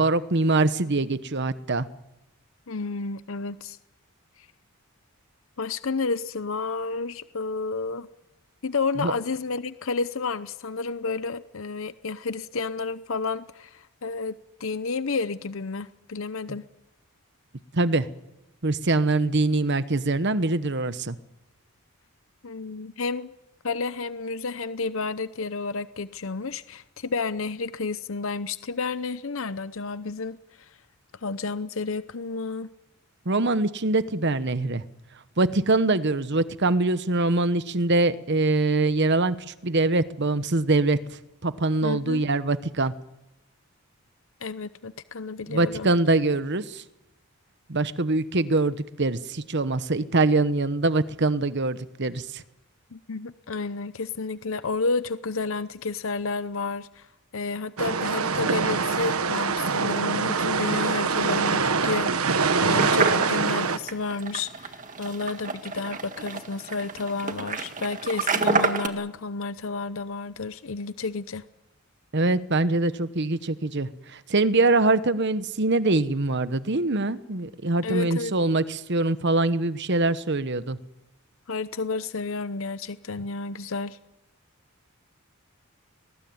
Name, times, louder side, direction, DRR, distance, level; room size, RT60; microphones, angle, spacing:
voice 1, 0.0-1.9 9.0-9.1 17.7-18.1 18.6-21.2 33.3-34.8 35.4-41.0 41.4-42.9 45.5-46.8 47.7-52.4 72.1-80.8, right 2 dB, 50° right, 14 dB, 1.1 m, -23 dB
voice 2, 2.7-3.8 5.6-8.1 8.6-14.3 14.6-16.7 22.4-23.3 23.6-30.7 31.2-32.7 35.7-35.9 41.8-42.3 44.4-45.9 52.9-57.1 57.3-71.4 77.8-78.4 81.5-84.0, left 4 dB, 60° left, 14 dB, 0.8 m, -31 dB
sound 1, 57.8-63.8, right 4 dB, 75° right, 1.3 m, -24 dB
sound 2, 62.8-68.9, right 4 dB, 35° right, 1.9 m, -28 dB
22.5 x 20.0 x 9.5 m, 0.96 s
head